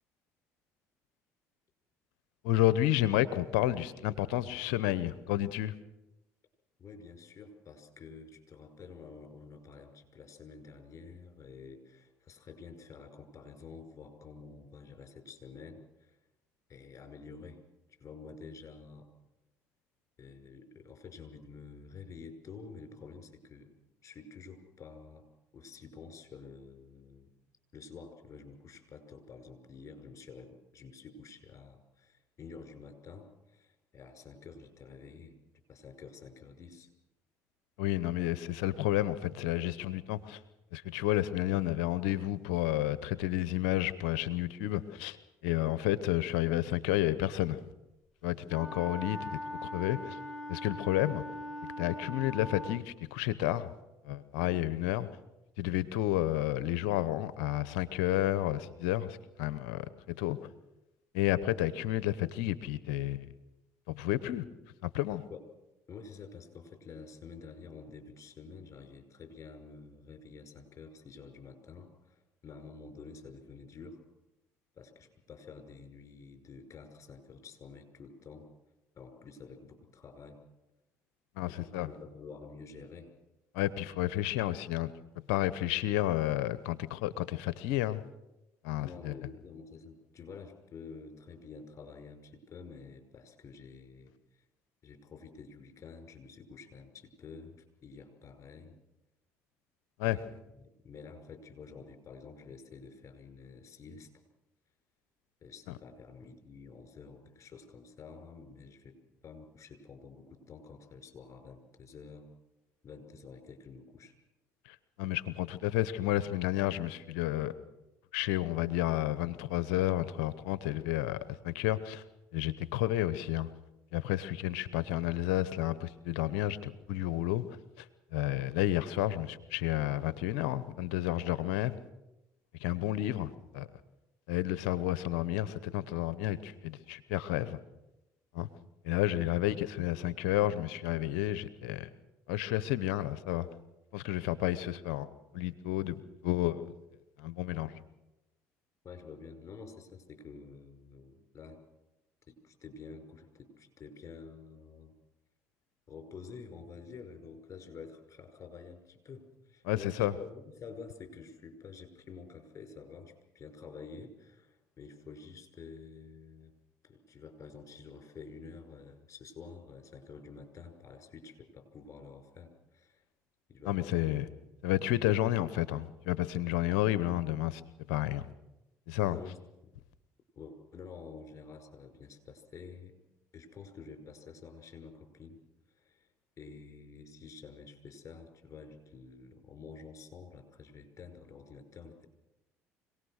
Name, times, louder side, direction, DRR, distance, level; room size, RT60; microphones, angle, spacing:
voice 1, 2.4-5.7 37.8-40.4 40.7-45.2 45.4-47.6 48.2-50.2 50.5-51.2 51.6-53.7 54.0-55.1 55.6-60.4 61.1-63.3 63.9-64.4 64.8-65.2 81.4-81.9 83.5-84.9 85.3-88.0 88.6-89.1 100.0-100.2 114.7-117.5 118.1-121.2 121.4-122.0 122.3-123.5 123.9-127.4 127.8-131.8 132.6-133.7 134.3-137.6 138.3-138.5 138.8-141.9 142.3-143.5 143.9-145.1 145.3-146.6 147.2-147.7 159.6-160.1 173.7-174.2 174.6-177.6 177.9-178.3 178.9-179.2, left 14 dB, 80° left, 15 dB, 0.9 m, -31 dB
voice 2, 6.8-16.2 16.7-17.6 18.0-19.1 20.2-23.7 24.0-25.3 25.5-27.3 27.7-35.4 35.7-36.9 65.3-65.4 65.9-74.0 74.7-78.5 79.0-80.4 81.5-83.1 88.8-94.2 94.8-98.8 100.0-104.1 105.4-109.0 109.2-112.3 112.8-114.2 148.8-151.6 152.3-154.9 155.9-166.5 166.8-173.0 173.5-174.0 179.0-179.4 179.6-179.7 180.4-183.0 183.3-185.4 185.7-186.1 186.4-192.1, left 5 dB, 45° left, 5 dB, 5.6 m, -49 dB
Wind instrument woodwind instrument, 48.5-52.9, left 1 dB, 5° left, 4.0 m, -41 dB
26.0 x 19.0 x 6.5 m, 0.95 s
hypercardioid pair, 70°, 7 cm